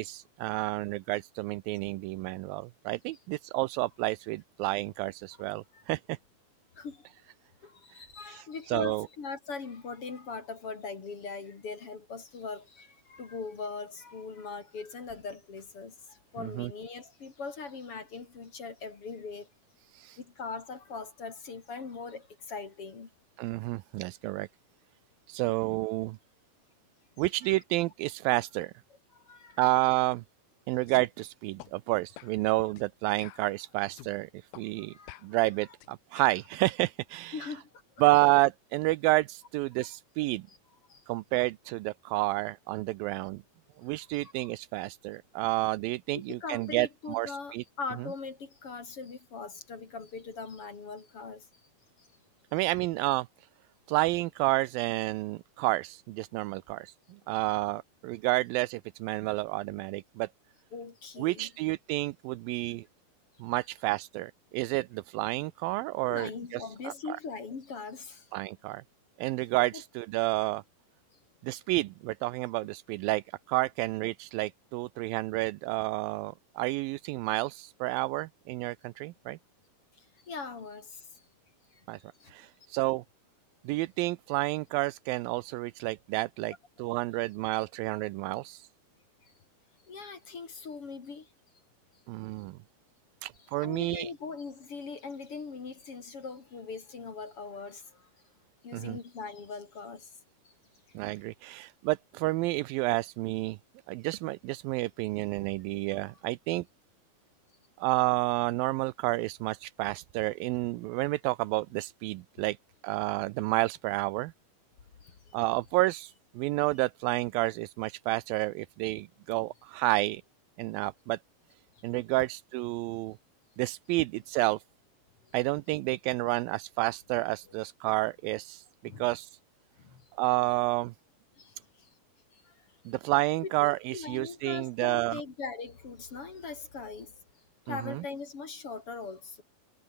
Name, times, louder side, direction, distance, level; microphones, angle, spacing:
voice 1, 0.0-6.2 7.9-9.1 16.4-16.7 19.9-20.2 23.4-24.5 25.3-26.2 27.2-28.7 29.6-30.2 30.7-34.3 34.6-34.9 35.2-37.5 38.0-40.5 41.1-43.4 43.8-47.6 52.5-53.3 53.9-56.9 57.3-60.3 61.2-62.9 63.4-67.2 68.3-68.8 69.2-70.6 71.4-79.4 81.9-82.0 82.3-83.0 83.6-88.7 92.1-92.6 93.2-94.1 98.7-99.0 101.0-103.6 103.9-106.6 107.8-112.6 112.8-114.3 115.3-120.2 120.6-121.2 121.8-123.2 123.6-124.6 125.3-128.6 129.0-129.4 130.2-130.9 132.9-135.2 137.7-138.0, right 20 dB, 80° right, 2.3 m, -30 dB
voice 2, 6.8-7.1 7.6-19.5 20.2-23.1 27.4-27.5 29.1-29.6 32.6-32.7 34.8-35.2 35.6-35.7 37.3-37.8 39.8-39.9 40.5-40.6 40.9-41.0 43.9-44.5 46.1-51.6 52.0-52.1 60.7-61.5 66.1-68.3 69.7-69.8 79.9-81.3 81.7-81.8 82.2-82.3 89.2-89.3 89.8-91.3 93.6-98.1 98.6-100.2 100.5-100.6 115.0-115.4 121.8-121.9 125.3-125.4 128.9-129.1 129.8-130.1 131.4-131.9 132.3-132.8 133.4-137.2 137.7-139.4, left 4 dB, 40° left, 3.3 m, -41 dB
sound 1, 30.9-31.1 31.6-31.7 32.2-32.4 32.8-32.9 33.2-34.1 34.5-34.7 35.1-36.5, left 15 dB, 80° left, 3.1 m, -50 dB
omnidirectional pair, 4.5 m